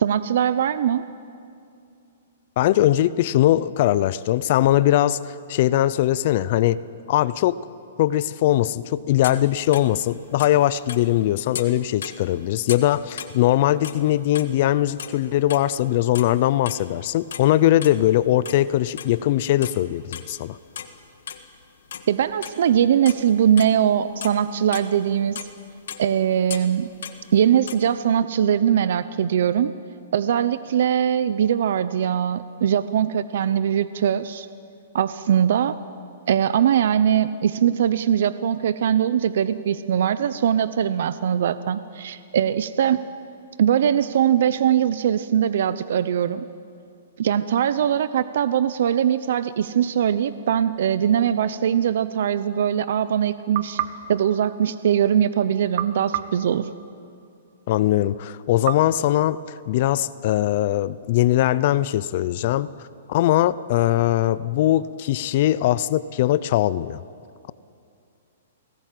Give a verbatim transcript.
Sanatçılar var mı? Bence öncelikle şunu kararlaştıralım. Sen bana biraz şeyden söylesene. Hani abi çok progresif olmasın, çok ileride bir şey olmasın, daha yavaş gidelim diyorsan öyle bir şey çıkarabiliriz. Ya da normalde dinlediğin diğer müzik türleri varsa biraz onlardan bahsedersin. Ona göre de böyle ortaya karışık yakın bir şey de söyleyebilirim sana. E ben aslında yeni nesil bu neo sanatçılar dediğimiz e, yeni nesil caz sanatçılarını merak ediyorum. Özellikle biri vardı ya, Japon kökenli bir virtüöz aslında. E, ama yani ismi tabii şimdi Japon kökenli olunca garip bir ismi vardı. Sonra atarım ben sana zaten. E, işte böyle hani son beş on yıl içerisinde birazcık arıyorum. Yani tarz olarak hatta bana söylemeyip sadece ismi söyleyip ben e, dinlemeye başlayınca da tarzı böyle aa bana yakınmış ya da uzakmış diye yorum yapabilirim. Daha sürpriz olur. Anlıyorum. O zaman sana biraz e, yenilerden bir şey söyleyeceğim. Ama e, bu kişi aslında piyano çalmıyor.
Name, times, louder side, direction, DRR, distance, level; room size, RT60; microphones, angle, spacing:
voice 1, 0.0-1.1 22.1-25.4 26.0-26.9 27.3-29.7 30.1-34.5 34.9-35.8 36.3-43.0 43.6-46.5 47.2-53.8 54.1-56.7, right 9 dB, 65° right, 13 dB, 0.8 m, -21 dB
voice 2, 2.6-6.8 7.1-7.6 8.0-20.6 57.7-59.4 59.7-62.7 63.1-67.0, left 13 dB, 45° left, 17 dB, 0.6 m, -20 dB
sound 1, 9.2-9.9 10.1-11.3 11.5-14.0 14.3-15.2 15.5-18.0 18.3-19.1 19.5-21.6 21.9-22.8 23.1-27.7, left 8 dB, 75° left, 1.9 m, -36 dB
sound 2, 53.5-55.1 55.7-57.4 58.6-60.0, right 12 dB, 50° right, 1.2 m, -33 dB
28.5 x 19.0 x 7.7 m, 2.4 s
hypercardioid pair, 155°, 0 cm